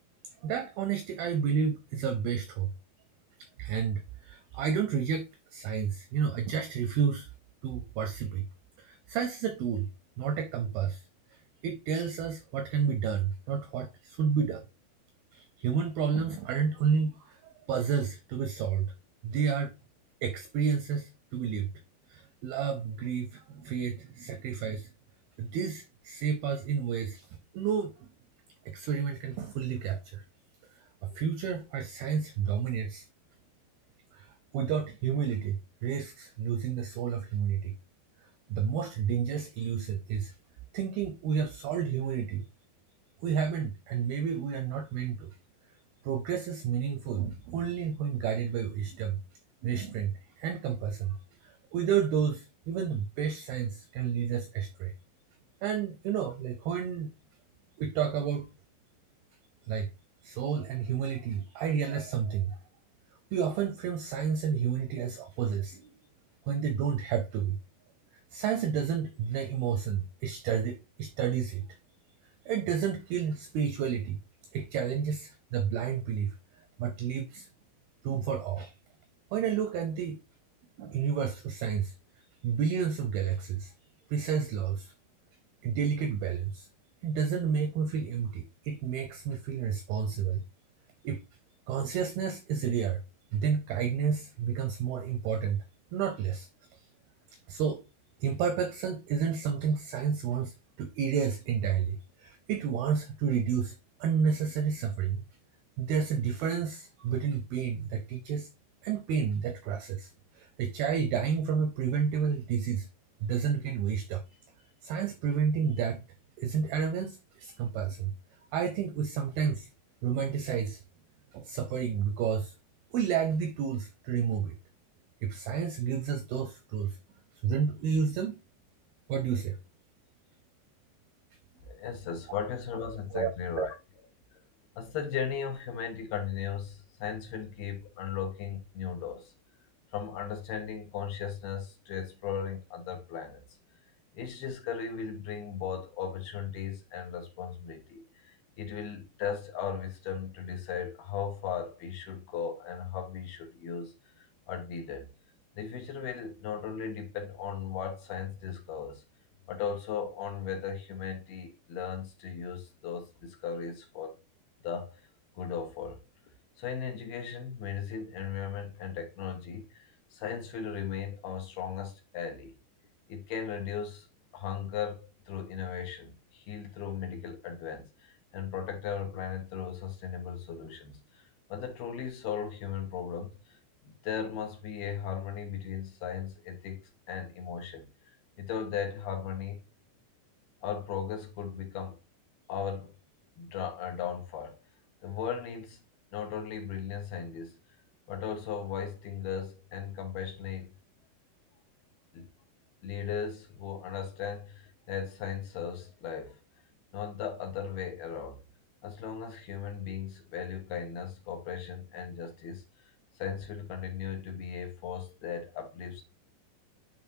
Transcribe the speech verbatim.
That honesty, I believe, is our best hope. And I don't reject science, you know, I just refuse to worship it. Science is a tool, not a compass. It tells us what can be done, not what should be done. Human problems aren't only puzzles to be solved, they are experiences to be lived. Love, grief, faith, sacrifice. These shape us in ways no experiment can fully capture. A future where science dominates without humility risks losing the soul of humanity. The most dangerous illusion is thinking we have solved humanity. We haven't, and maybe we are not meant to. Progress is meaningful only when guided by wisdom, restraint, and compassion. Without those, even the best science can lead us astray. And you know, like when we talk about like soul and humility, I realize something. We often frame science and humanity as opposites when they don't have to be. Science doesn't deny emotion, it, study, it studies it. It doesn't kill spirituality, it challenges the blind belief but leaves room for awe. When I look at the universe through science, billions of galaxies, precise laws, a delicate balance, it doesn't make me feel empty, it makes me feel responsible. If consciousness is rare, then kindness becomes more important, not less. So, imperfection isn't something science wants to erase entirely. It wants to reduce unnecessary suffering. There's a difference between pain that teaches and pain that crushes. A child dying from a preventable disease doesn't gain wisdom. Science preventing that isn't arrogance, it's compassion. I think we sometimes romanticize suffering because we lack the tools to remove it. If science gives us those tools, shouldn't we use them? What do you say? Yes, yes, what you said was exactly right. As the journey of humanity continues, science will keep unlocking new doors, from understanding consciousness to exploring other planets. Each discovery will bring both opportunities and responsibility. It will test our wisdom to decide how far we should go and how we should use what we learn. The future will not only depend on what science discovers, but also on whether humanity learns to use those discoveries for the good of all. So, in education, medicine, environment, and technology, science will remain our strongest ally. It can reduce hunger through innovation, heal through medical advance, and protect our planet through sustainable solutions. But to truly solve human problems, there must be a harmony between science, ethics, and emotion. Without that harmony, our progress could become our dra- uh, downfall. The world needs not only brilliant scientists, but also wise thinkers and compassionate leaders who understand that science serves life, not the other way around. As long as human beings value kindness, cooperation, and justice, science will continue to be a force that uplifts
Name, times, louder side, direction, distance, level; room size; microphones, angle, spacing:
voice 1, 0.4-2.7 3.6-5.3 5.5-7.3 7.6-8.5 8.8-9.9 10.2-11.0 11.3-11.4 11.6-14.6 15.3-18.9 19.2-19.7 20.2-21.7 22.1-24.9 25.4-27.3 27.5-27.9 28.7-30.3 30.7-33.1 34.1-37.7 38.5-40.3 40.7-42.4 43.2-45.4 46.0-49.2 49.6-51.2 51.4-54.9 55.6-57.1 57.8-58.5 59.7-59.9 60.2-62.6 63.3-65.9 66.5-67.6 68.1-71.6 72.5-74.2 74.5-76.3 76.8-77.5 78.0-78.7 79.3-80.2 80.8-81.9 82.4-83.7 84.1-84.9 85.6-86.7 87.0-90.4 91.0-91.2 91.7-93.0 93.3-95.6 95.9-96.8 97.5-97.8 98.2-103.8 104.0-105.2 105.8-108.5 108.8-112.9 113.2-114.2 114.8-116.0 116.4-118.1 118.5-119.7 120.0-120.8 121.3-122.5 122.9-124.6 125.2-127.0 127.4-128.4 129.1-129.6 133.1-133.3 133.6-133.7, right 7 dB, 85° right, 2.1 m, -30 dB
voice 2, 131.7-133.7 134.3-134.4 134.8-139.3 139.9-143.4 144.1-155.1 155.5-159.0 159.5-164.2 164.6-165.1 165.3-166.0 166.6-172.5 173.1-174.1 174.3-183.6 183.8-186.8 187.1-189.6 190.6-192.0 192.5-192.9 193.4-194.6 195.0-195.8 196.1-197.6 198.1-200.7 202.1-202.3 202.8-206.4 206.9-208.4 208.8-216.0, left 7 dB, 70° left, 2.8 m, -37 dB
10.0 x 3.6 x 2.6 m
omnidirectional pair, 5.1 m